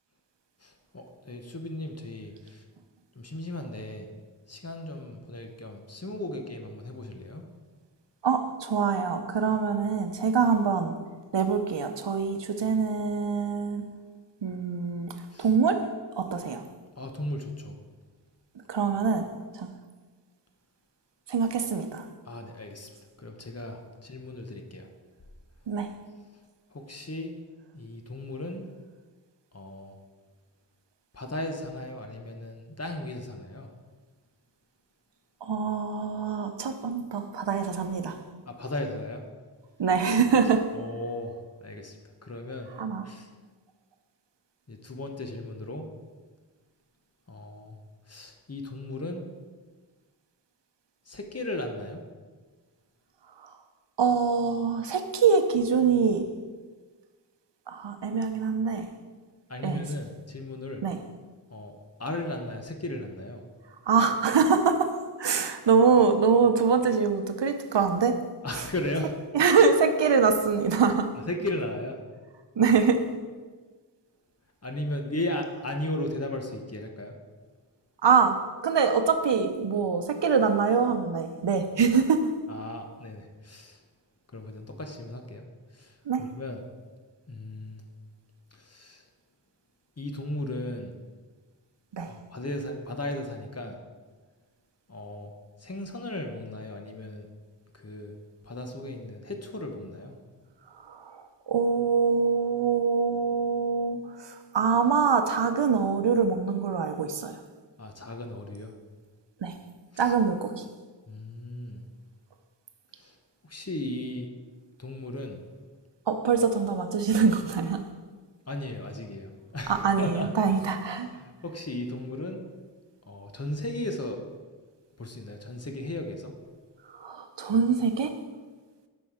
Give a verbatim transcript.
어, 네, 수빈님 저희 좀 심심한데 시간 좀 보낼 겸 스무고개 게임 한번 해보실래요? 어, 좋아요. 그러면은 제가 한번 내볼게요. 저희 주제는, 음, 동물? 어떠세요? 아, 동물 좋죠. 그러면은, 자, 생각했습니다. 아, 네, 알겠습니다. 그럼 제가 질문을 드릴게요. 네. 혹시 이 동물은 어, 바다에서 사나요? 아니면은 땅 위에서 사나요? 어, 첫 번부터 바다에서 삽니다. 아, 바다에 사나요? 네. 오, 네, 알겠습니다. 그러면 하나. 이제 두 번째 질문으로 어, 이 동물은 새끼를 낳나요? 어, 새끼의 기준이 아, 애매하긴 한데, 네. 아니면은 질문을 네. 어, 알을 낳나요? 새끼를 낳나요? 아, 너무, 너무 두 번째 질문부터 크리티컬한데? 아, 그래요? 새끼를 낳습니다. 아, 새끼를 낳아요? 네. 아니면 예, 아, 아니오로 대답할 수 있게 할까요? 아, 근데 어차피 뭐 새끼를 낳나요? 하면 네. 네. 아, 네네. 그럼 그냥 똑같이 질문할게요. 네. 그러면 음, 이 동물은 네. 어, 바다에서, 사- 바다에서 사니까 어, 생선을 먹나요? 아니면 그 바다 속에 있는 해초를 먹나요? 오, 아마 작은 어류를 먹는 걸로 알고 있어요. 아, 작은 어류요? 네. 작은 물고기. 음, 혹시 이 동물은 어, 벌써 정답 맞추시는 건가요? 아니에요, 아직이에요. 아, 아니에요. 다행이다. 혹시 이 동물은 어, 전 세계에서 볼 수 있나요? 전 세계 해역에서? 전 세계?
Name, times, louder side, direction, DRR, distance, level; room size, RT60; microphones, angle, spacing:
voice 1, 0.6-2.6 3.2-4.1 4.5-7.4 15.3-15.5 17.0-17.8 22.3-22.9 23.2-24.9 26.7-27.3 27.7-28.6 29.5-30.0 31.1-33.7 38.5-39.2 40.7-42.0 42.2-42.7 43.0-43.3 44.7-45.9 47.3-47.8 48.1-49.2 51.1-52.0 59.5-60.8 61.5-61.7 62.0-63.4 68.4-69.1 71.3-72.0 74.6-77.1 82.5-83.8 84.3-85.4 85.7-86.6 87.3-87.8 88.5-89.0 90.0-90.9 92.1-93.8 94.9-95.3 95.6-97.3 97.7-98.1 98.4-100.2 107.8-108.7 109.9-110.1 111.1-111.8 113.0-113.1 113.4-114.3 114.8-115.4 118.5-120.3 121.1-122.4 123.1-124.2 125.0-126.3, left 1 dB, 35° left, 4 dB, 1.0 m, -36 dB
voice 2, 8.2-10.9 11.3-13.8 14.4-15.1 15.4-15.8 16.2-16.6 18.7-19.2 19.6-19.7 21.3-22.1 25.7-25.9 35.4-38.1 39.8-40.6 42.8-43.1 54.0-56.2 57.7-58.9 59.6-59.8 60.8-61.0 63.9-64.9 65.2-68.1 69.3-71.1 72.6-73.0 78.0-78.4 78.6-82.2 86.1-86.2 91.9-92.1 100.9-101.2 101.5-107.4 109.4-109.5 110.0-110.5 116.1-117.8 119.7-121.1 126.9-128.1, right 5 dB, 85° right, 8 dB, 0.7 m, -24 dB
7.1 x 5.4 x 4.8 m, 1.4 s
wide cardioid pair, 45°, 41 cm